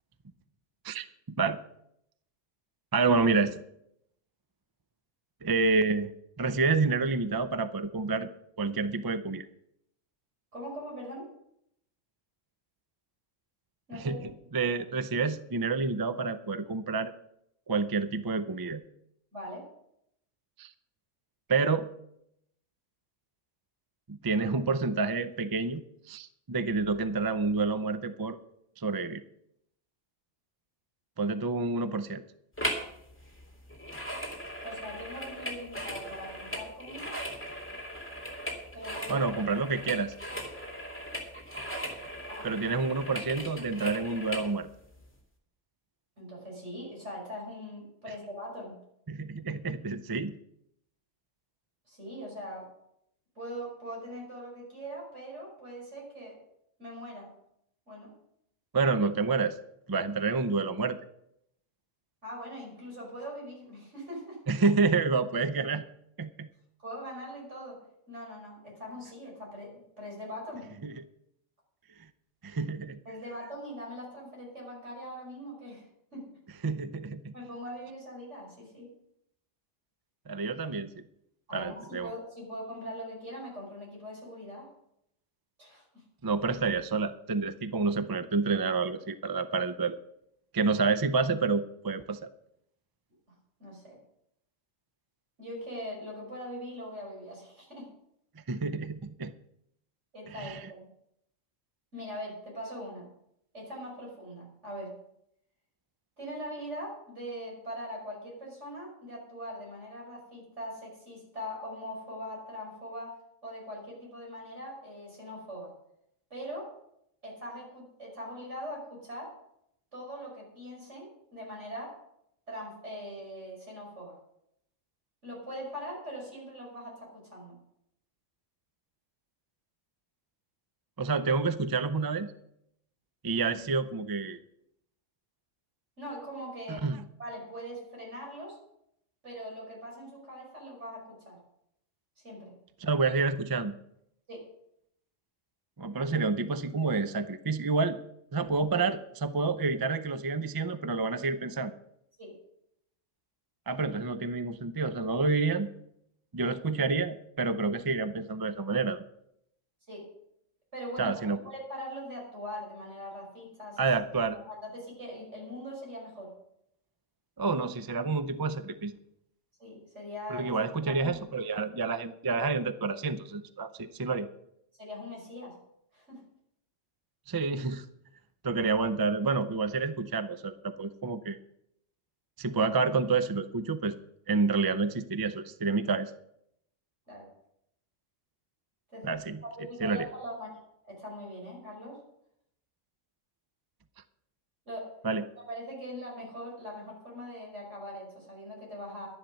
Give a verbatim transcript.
Vale. A ver, bueno, mira esto. Eh, recibes dinero limitado para poder comprar cualquier tipo de comida. ¿Cómo, cómo, perdón? No entendí. De- recibes dinero limitado para poder comprar cualquier tipo de comida. Vale. Pero tienes un porcentaje pequeño de que te toque entrar a un duelo a muerte por sobrevivir. Ponte tú un uno por ciento. O sea, tengo ilimitado para comprar comida. ¿Cómo, cómo? Bueno, comprar lo que quieras, pero tienes un uno por ciento de entrar en un duelo a muerte. Entonces sí, o sea, esta es un precio battle. ¿Sí? Sí, o sea, puedo, puedo tener todo lo que quiera, pero puede ser que me muera. Bueno. Bueno, no te mueras. Vas a entrar en un duelo a muerte. Ah, bueno, incluso puedo vivirme. Lo puedes ganar. Puedo ganarlo y todo. No, no, no. Esta es un sí, esta pre- press de button. Press de button y dame las transferencias bancarias ahora mismo que me pongo a vivir esa vida. Sí, sí. Ahora yo también, sí. Para, Además, si de puedo, una. si puedo comprar lo que quiera, me compro un equipo de seguridad. No, pero estaría sola. Tendrías que, como no sé, ponerte a entrenar o algo así para, para el duelo. Que no sabes si pase, pero puede pasar. No sé. Yo es que lo que pueda vivir lo voy a vivir, así que esta es. Mira, a ver, te paso una. Esta es más profunda. A ver, tienes la habilidad de parar a cualquier persona de actuar de manera racista, sexista, homófoba, transfoba o de cualquier tipo de manera eh, xenófoba. Pero estás, escu- estás obligado a escuchar todo lo que piensen de manera tran- eh, xenófoba. Los puedes parar, pero siempre los vas a estar escuchando. O sea, tengo que escucharlos una vez y ya decido como que... No, es como que, vale, puedes frenarlos, pero lo que pasa en sus cabezas los vas a escuchar. Siempre. O sea, lo voy a seguir escuchando. Sí. Bueno, pero sería un tipo así como de sacrificio. Igual, o sea, puedo parar, o sea, puedo evitar de que lo sigan diciendo, pero lo van a seguir pensando. Sí. Ah, pero entonces no tiene ningún sentido. O sea, no lo dirían, yo lo escucharía, pero creo que seguirían pensando de esa manera, ¿no? O Sí, pero bueno, sea, si no, también puedes pararlos de actuar de manera racista, ah, de sexista. actuar. Entonces sí que el, el mundo sería mejor. Oh, no, sí, sería como un tipo de sacrificio. Sí, Porque sería, igual escucharías eso, pero ya, ya la gente, ya dejarían de actuar así, entonces, ah, sí, sí lo haría. serías un mesías. Sí, tocaría aguantar. Bueno, igual sería escucharlo, o sea, tampoco es como que si puedo acabar con todo eso y lo escucho, pues en realidad no existiría, eso existiría en mi cabeza. Claro. Te, te Ah, sí, sí, sí lo sacrificarías haría. por la humanidad. Está muy bien, ¿eh, Carlos? Lo- me Vale. parece que es la mejor, la mejor forma de, de acabar esto, sabiendo que te vas a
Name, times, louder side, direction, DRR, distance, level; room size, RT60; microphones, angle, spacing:
voice 1, 2.9-3.6 5.4-6.1 6.4-8.3 8.6-9.5 13.9-17.1 17.7-18.8 20.6-20.7 21.5-21.9 24.1-28.4 28.8-29.2 31.2-32.2 39.1-40.1 42.4-44.7 49.1-50.4 58.7-59.6 59.9-61.0 64.5-65.8 66.2-66.5 70.8-70.9 72.4-73.0 76.6-77.3 80.3-80.9 81.5-82.1 86.2-90.0 90.5-92.3 98.5-99.3 100.4-100.6 131.0-132.3 133.2-134.4 136.7-137.0 142.8-143.7 145.8-148.0 148.3-151.7 153.7-155.7 156.3-159.0 161.0-161.4 163.8-164.4 167.4-168.9 170.3-174.3 177.3-177.8 178.4-181.4 182.4-184.0 184.3-186.1 189.0-189.4 189.8-190.0 195.0-195.2, right 4 dB, 35° right, 12 dB, 0.3 m, -29 dB
voice 2, 10.5-11.3 13.9-14.2 19.3-19.6 34.6-37.2 38.7-39.4 42.3-42.5 46.2-48.7 51.9-52.7 53.4-56.4 56.8-57.3 57.9-58.1 62.2-64.4 66.8-67.8 68.1-69.7 70.0-70.7 73.1-75.8 76.1-76.3 77.3-78.9 81.5-84.7 85.6-86.0 93.6-94.0 95.4-97.9 100.1-100.8 101.9-103.1 103.5-104.9 106.2-113.1 113.4-115.7 116.3-116.7 117.2-119.3 119.9-121.9 122.5-124.1 125.2-127.6 136.0-136.8 137.2-138.6 139.2-141.4 142.2-142.6 144.3-144.4 152.2-152.3 159.9-160.1 160.7-163.8 164.5-166.3 169.6-170.5 170.9-171.2 174.8-175.5 175.9-176.2 187.1-187.3 188.9-189.1 189.4-190.5 190.8-192.0 194.7-194.9 195.5-199.1, equal, 65° right, -2 dB, 6.0 m, -41 dB
sound 1, 32.6-32.9 33.2-44.5 45.0-45.1, equal, 10° left, 2.5 m, -38 dB
11.5 x 10.5 x 6.3 m, 0.75 s
omnidirectional pair, 1.3 m